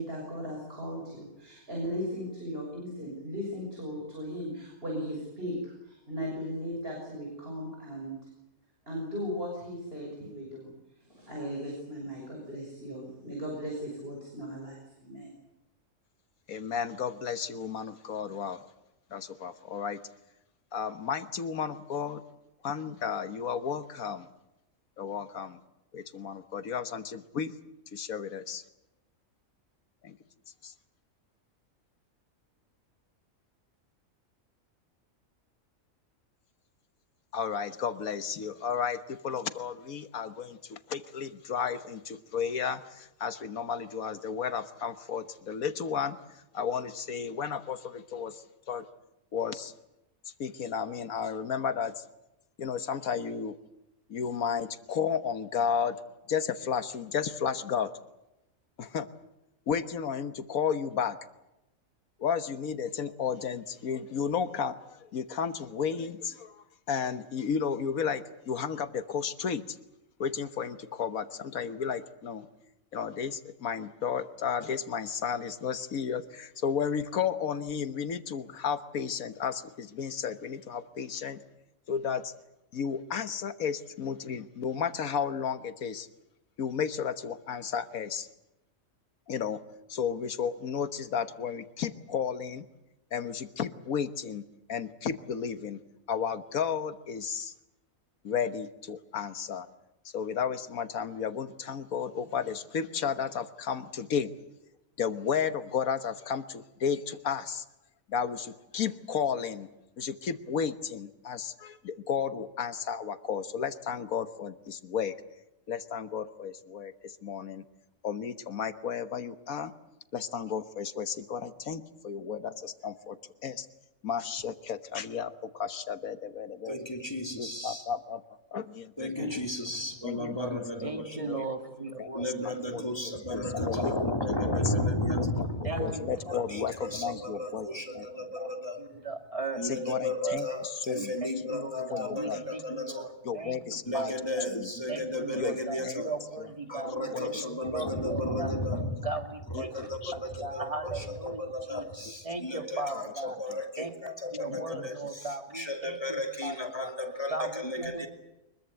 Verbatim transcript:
that God has called you, and listen to your instinct, listen to, to him when he speaks. And I believe that he will come and, and do what he said he will do. I rest my mind. God bless you. May God bless his words in our lives. Amen. Amen. God bless you, woman of God. Wow, that's so powerful. All right. Uh, mighty woman of God, Wanda, you are welcome. You're welcome, great woman of God. You have something brief to share with us. Thank you, Jesus. All right, God bless you. All right, people of God, we are going to quickly drive into prayer as we normally do, as the word have come forth. The little one, I want to say, when Apostle Victor was taught, was speaking, I mean, I remember that, you know, sometimes you you might call on God, just a flash, you just flash God, waiting on him to call you back. Once you need a thing urgent, you you know can't you can't wait, and you, you know you'll be like you hang up the call straight, waiting for him to call back. Sometimes you'll be like, no, you know, this my daughter, this my son is not serious. So when we call on him, we need to have patience, as it's being said. We need to have patience so that you answer us smoothly, no matter how long it is. You make sure that you will answer us. You know, so we should notice that when we keep calling, and we should keep waiting and keep believing, our God is ready to answer. So without wasting my time, we are going to thank God over the scripture that have come today, the word of God that has come today to us, that we should keep calling, we should keep waiting as God will answer our call. So let's thank God for his word. Let's thank God for his word this morning. Or mute your mic wherever you are. Let's thank God for his word. Say, God, I thank you for your word that has come forth to us. Thank you, Jesus. Thank you, Jesus. Thank you, Lord. Let God recognize your voice. Say, God, I thank you so much for your word. Your word is mighty to me. Your word is God, we thank you, Jesus. Hallelujah, Jesus. Thank you, Father God. Thank you for your word, Lord God. We thank you, Father God. God, we thank you.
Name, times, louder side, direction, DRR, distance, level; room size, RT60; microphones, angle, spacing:
voice 1, 0.0-8.3 8.9-10.7 11.1-15.4 129.2-129.3 130.1-130.2 131.1-131.2 134.6-134.7 135.7-136.1 157.8-157.9, equal, 45° right, -1 dB, 6.7 m, -37 dB
voice 2, 16.5-18.6 19.1-20.0 20.7-22.2 22.6-24.3 25.0-25.6 25.9-27.5 27.9-28.6 30.0-30.2 30.6-30.7 37.3-48.8 49.3-49.7 50.4-52.0 52.6-53.6 54.1-56.0 56.3-57.9 58.8-59.1 59.7-61.2 62.2-69.8 70.2-72.5 72.9-81.4 81.9-82.3 82.7-86.1 86.6-88.3 89.3-89.6 89.9-92.6 93.1-94.4 94.7-95.8 96.1-97.5 98.2-99.7 100.0-104.3 105.0-107.6 108.1-109.7 110.0-115.2 115.7-117.6 118.0-119.7 120.1-123.7 124.0-126.8 127.4-128.2 128.5-129.5 130.0-130.6 131.3-131.4 132.0-132.1 132.4-132.8 133.3-133.9 134.3-134.7 135.2-135.3 135.6-137.7 137.9-138.0 139.6-141.1 141.9-142.4 143.2-144.1 144.6-144.7 145.3-146.0 146.4-146.5 147.1-147.4 147.8-147.9 149.8-150.1 154.7-154.9, left 7 dB, 90° left, 11 dB, 1.7 m, -33 dB
voice 3, 126.7-127.9 129.0-131.2 132.1-135.8 136.2-138.8 139.6-143.1 143.9-146.1 146.7-149.1 149.5-155.3 155.5-158.1, left 1 dB, 20° left, 3 dB, 2.9 m, -34 dB
voice 4, 130.3-132.3 135.6-137.2 137.7-139.6 140.2-140.5 140.9-144.4 144.9-148.5 149.0-149.9 150.4-151.8 152.2-153.4 153.8-153.9 154.3-156.9 157.3-158.1, right 3 dB, 25° right, 5 dB, 2.1 m, -38 dB
24.5 x 22.0 x 8.2 m, 0.93 s
omnidirectional pair, 1.4 m